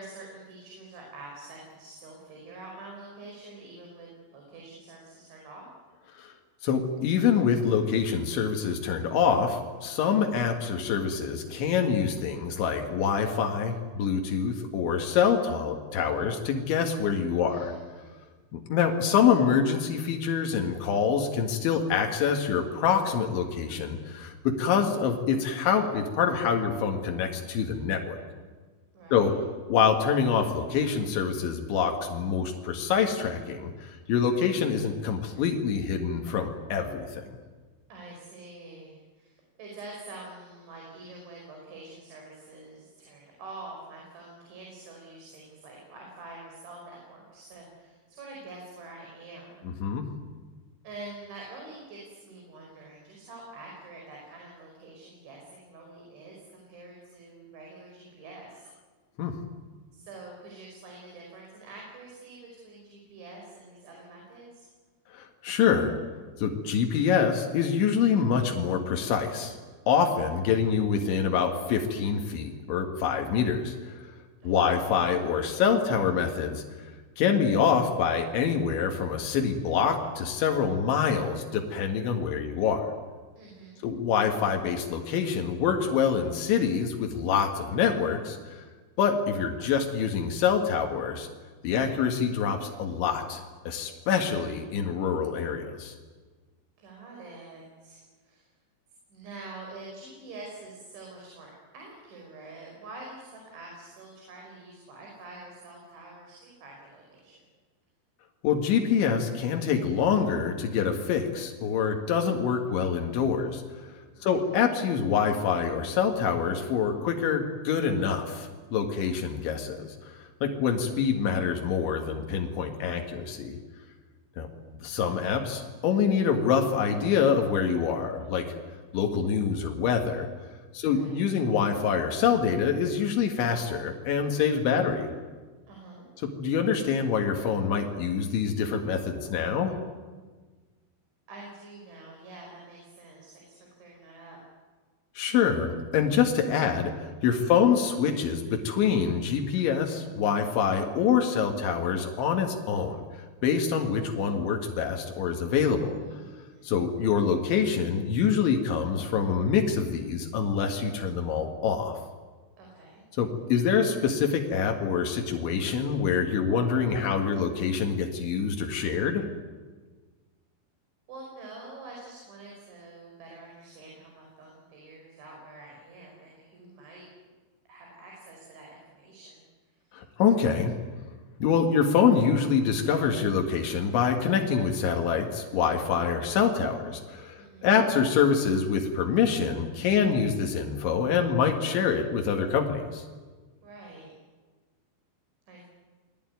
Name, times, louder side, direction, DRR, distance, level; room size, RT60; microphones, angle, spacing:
voice 1, 0.0-5.7 17.5-18.3 28.9-29.4 37.9-49.6 50.8-58.7 59.9-64.7 74.4-74.9 83.4-83.8 96.8-98.5 99.1-107.4 114.1-114.5 130.8-131.2 135.7-136.1 141.3-144.4 155.9-156.7 162.6-163.0 171.1-177.0 177.7-179.4 187.3-187.7 193.6-194.1 195.5-195.6, right 2 dB, 90° right, 0 dB, 7.5 m, -46 dB
voice 2, 6.6-17.7 18.5-28.2 29.1-29.3 29.7-37.2 49.7-50.0 59.2-59.3 65.1-65.9 66.4-69.6 69.9-74.1 74.4-76.9 77.2-82.9 83.8-88.6 89.0-91.3 91.6-95.9 108.4-113.9 114.2-123.6 124.4-124.5 124.8-128.5 128.9-130.3 130.7-135.1 136.4-139.7 145.2-153.0 153.4-156.0 156.6-162.0 163.2-169.2 179.9-180.7 181.4-193.0, left 7 dB, 85° left, 3 dB, 4.3 m, -26 dB
29.0 x 22.0 x 9.5 m, 1.4 s
omnidirectional pair, 5.2 m